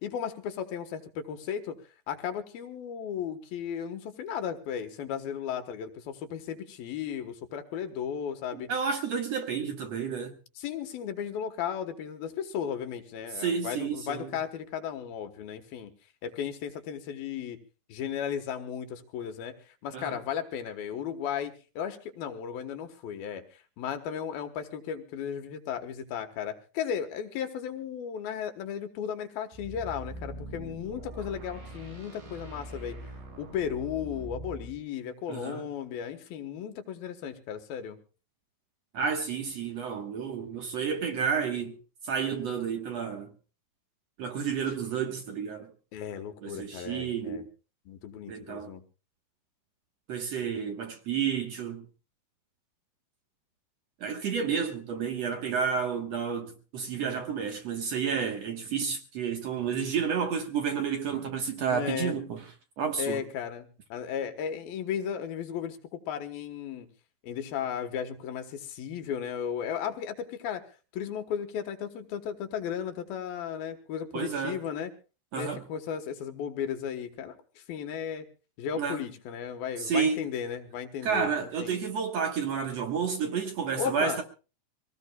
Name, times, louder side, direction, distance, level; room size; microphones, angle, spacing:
voice 1, 0.0-1.8 2.1-8.7 10.6-15.9 16.2-17.6 17.9-33.0 33.4-38.0 45.9-47.4 47.9-48.8 61.7-62.2 63.0-65.8 66.1-66.9 67.2-70.6 70.9-74.9 75.3-78.2 78.6-81.8 83.8-84.2, left 8 dB, 85° left, 3.2 m, -35 dB
voice 2, 8.5-10.4 13.4-14.3 19.9-20.2 35.3-35.6 38.9-41.8 42.0-43.3 44.2-45.7 46.4-47.5 48.3-48.7 50.1-51.9 54.0-62.4 62.8-63.2 74.1-74.6 75.3-75.6 78.8-79.0 79.8-80.2 81.0-84.2, right 6 dB, 60° right, 2.0 m, -31 dB
sound 1, 29.5-34.8, right 1 dB, 80° right, 7.3 m, -43 dB
24.5 x 18.0 x 2.3 m
omnidirectional pair, 4.1 m